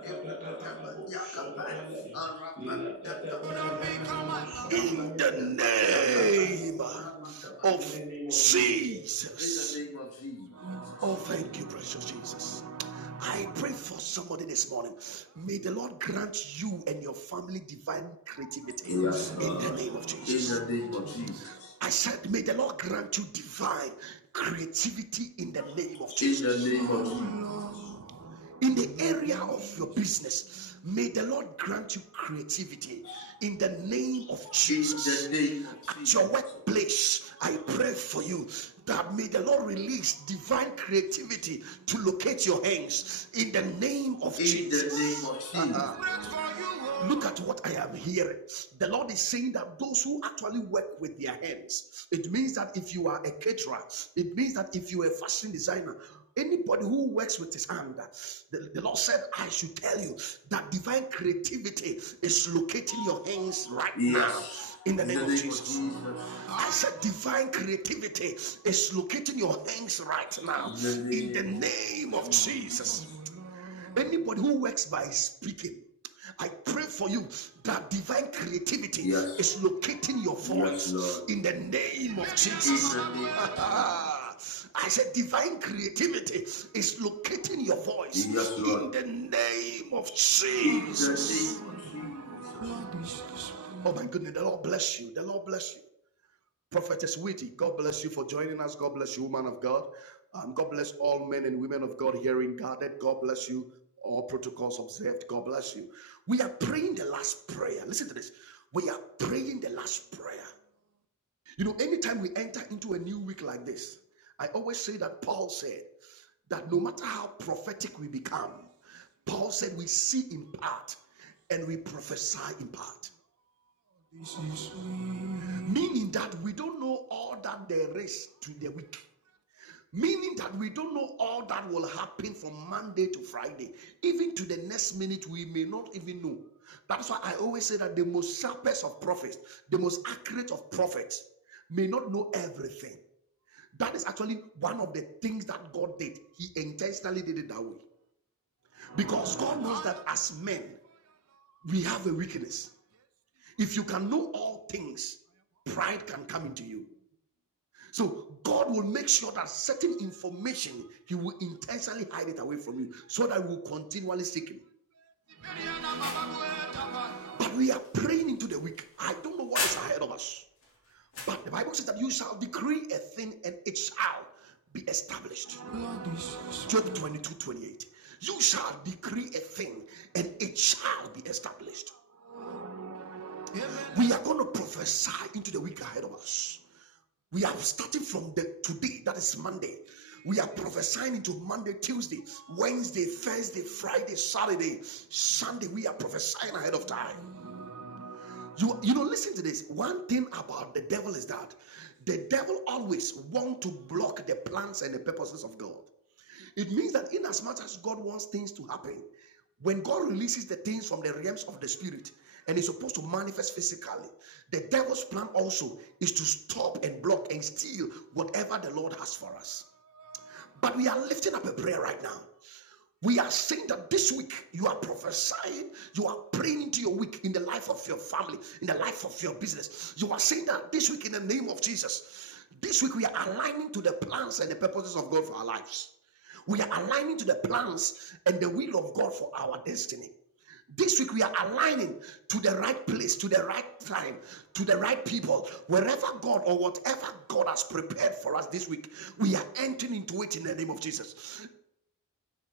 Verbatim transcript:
In the name of Jesus. In the name of Jesus. Oh, thank you, precious Jesus. I pray for somebody this morning. May the Lord grant you and your family divine creativity. Yes, in the name of Jesus. In the name of Jesus. I said, may the Lord grant you divine creativity in the name of Jesus. In the name of Jesus. In the area of your business, may the Lord grant you creativity in the name of Jesus. In the name of Jesus. At your workplace, I pray for you that may the Lord release divine creativity to locate your hands in the name of in Jesus. In the name of Jesus. Uh-huh. Look at what I am hearing. The Lord is saying that those who actually work with their hands, it means that if you are a caterer, it means that if you are a fashion designer, anybody who works with his hand, the, the Lord said, I should tell you that divine creativity is locating your hands right yes. now. In the name, in the name of, Jesus. of Jesus. I said divine creativity is locating your hands right now. In the, in the name of Jesus. Anybody who works by speaking, I pray for you that divine creativity yes. is locating your voice yes, in the name of Jesus. I said divine creativity is locating your voice yes, in the name of Jesus. Oh my goodness, the Lord bless you. The Lord bless you. Prophetess Witty, God bless you for joining us. God bless you, woman of God. Um, God bless all men and women of God here in Guarded. God bless you. All protocols observed. God bless you. We are praying the last prayer. Listen to this. We are praying the last prayer. You know, anytime we enter into a new week like this, I always say that Paul said that no matter how prophetic we become, Paul said we see in part and we prophesy in part. This is meaning that we don't know all that there is to the week. Meaning that we don't know all that will happen from Monday to Friday. Even to the next minute, we may not even know. That's why I always say that the most sharpest of prophets, the most accurate of prophets, may not know everything. That is actually one of the things that God did. He intentionally did it that way. Because God knows that as men, we have a weakness. If you can know all things, pride can come into you. So God will make sure that certain information, he will intentionally hide it away from you so that we will continually seek him. But we are praying into the week. I don't know what is ahead of us. But the Bible says that you shall decree a thing and it shall be established. Job twenty-two twenty-eight. You shall decree a thing and it shall be established. We are going to prophesy into the week ahead of us. We are starting from the today, that is Monday. We are prophesying into Monday, Tuesday, Wednesday, Thursday, Friday, Saturday, Sunday. We are prophesying ahead of time. You, you know, listen to this. One thing about the devil is that the devil always wants to block the plans and the purposes of God. It means that in as much as God wants things to happen, when God releases the things from the realms of the spirit and is supposed to manifest physically, the devil's plan also is to stop and block and steal whatever the Lord has for us. But we are lifting up a prayer right now. We are saying that this week you are prophesying, you are praying into your week in the life of your family, in the life of your business. You are saying that this week in the name of Jesus, this week we are aligning to the plans and the purposes of God for our lives. We are aligning to the plans and the will of God for our destiny. This week we are aligning to the right place, to the right time, to the right people. Wherever God or whatever God has prepared for us this week, we are entering into it in the name of Jesus.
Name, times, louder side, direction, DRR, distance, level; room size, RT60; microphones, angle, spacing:
voice 1, 0.0-2.1 2.6-5.4 5.9-9.0, right 1 dB, 35° right, -6 dB, 3.3 m, -39 dB
voice 2, 0.6-1.7 2.1-2.8 3.0-3.9 4.3-6.5 6.9-7.5 9.4-11.4 18.4-21.8 25.6-27.9 33.0-33.4 34.4-36.1 44.4-46.3 62.9-66.5 70.3-73.2 79.0-79.6 80.0-81.3 82.6-83.9 87.4-87.7 88.1-88.8 90.1-90.4 90.6-92.8 93.3-93.4, left 2 dB, 80° left, 1 dB, 1.4 m, -34 dB
voice 3, 3.4-8.0 8.3-9.7 10.6-12.9 13.2-20.5 21.2-21.5 21.8-26.3 26.7-35.2 36.0-44.6 45.5-64.4 64.9-75.8 76.2-79.1 79.4-88.2 88.6-95.8 96.7-103.6 104.0-110.5 111.5-113.9 114.4-115.8 116.5-120.8 121.2-122.9 124.1-129.0 129.6-136.4 136.7-141.2 141.5-143.0 143.8-146.1 146.4-147.7 148.8-150.7 151.6-152.7 153.6-155.2 155.7-156.8 157.8-164.6 165.4-168.7 169.0-170.4 171.3-177.7 178.0-181.8 182.2-186.6 187.3-205.8 206.3-209.0 209.6-212.0 212.3-222.6 223.0-235.9 236.3-240.1 240.5-251.6, right 6 dB, 75° right, 11 dB, 0.6 m, -31 dB
sound 1, 165.6-170.2 170.6-171.4, left 2 dB, 60° left, 2.5 m, -38 dB
9.6 x 6.3 x 3.6 m, 0.77 s
head